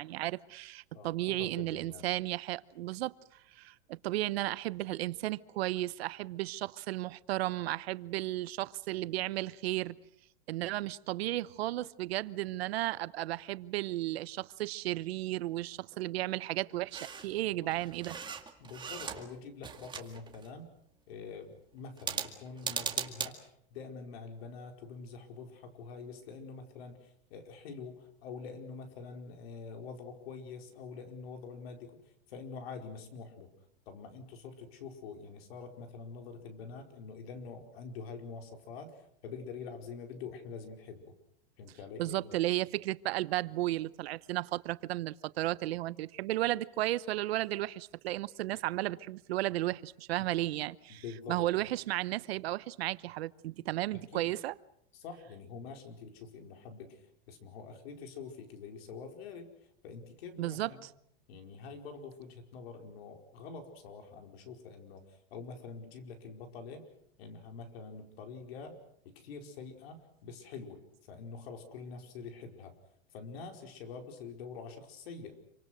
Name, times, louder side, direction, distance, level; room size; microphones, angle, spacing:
voice 1, 0.0-10.0 10.5-18.2 42.0-51.0 51.3-54.5 60.4-60.7, right 16 dB, 70° right, 0.9 m, -34 dB
voice 2, 0.9-2.2 17.6-17.7 18.6-20.7 21.1-33.5 33.8-41.1 41.6-42.3 50.2-50.3 50.9-51.8 53.9-54.3 54.9-59.5 59.8-60.8 61.3-66.8 67.2-68.8 69.0-70.8 71.1-72.8 73.1-75.4, left 5 dB, 70° left, 5.0 m, -46 dB
sound 1, 16.9-17.3 17.7-19.3 19.6-20.5 22.0-23.3, right 6 dB, 15° right, 2.1 m, -38 dB
27.5 x 25.0 x 6.3 m
supercardioid pair, 140°, 32 cm